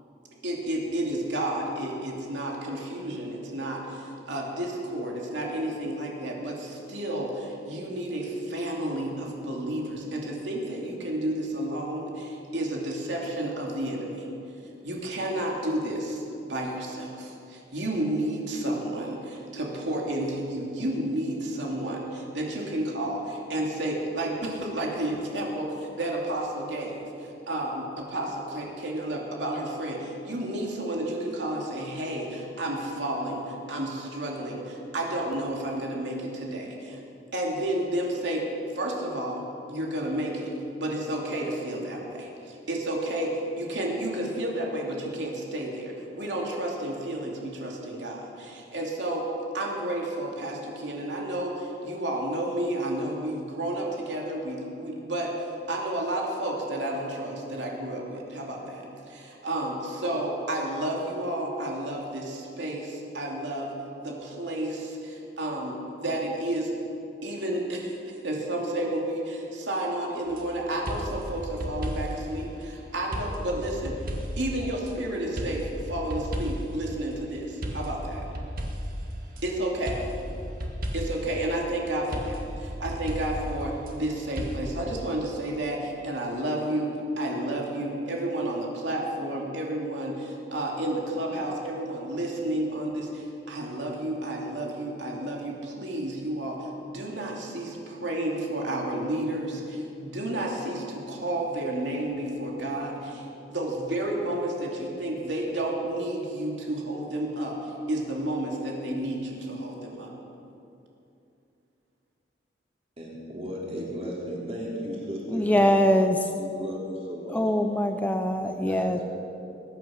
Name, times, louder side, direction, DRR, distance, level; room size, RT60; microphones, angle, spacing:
voice 1, 0.4-14.3 14.8-37.0 37.3-38.5 38.7-39.4 39.7-40.5 40.8-49.2 49.5-55.3 55.7-63.7 64.0-66.7 67.2-67.9 68.2-74.1 74.4-78.2 79.4-80.0 80.9-110.1, right 1 dB, 85° right, -1 dB, 2.8 m, -31 dB
sound 1, 70.3-70.5 70.8-72.3 73.1-74.9 75.3-76.8 77.6-79.4 79.8-81.3 82.1-84.0 84.3-84.6, equal, 55° right, 1.9 m, -34 dB
voice 2, 113.0-115.7 116.4-117.4 118.4-119.0, equal, 35° right, -4 dB, 3.4 m, -35 dB
voice 3, 115.3-116.2 117.3-119.0, equal, 10° left, 7 dB, 0.5 m, -23 dB
20.5 x 9.4 x 6.5 m, 2.7 s
head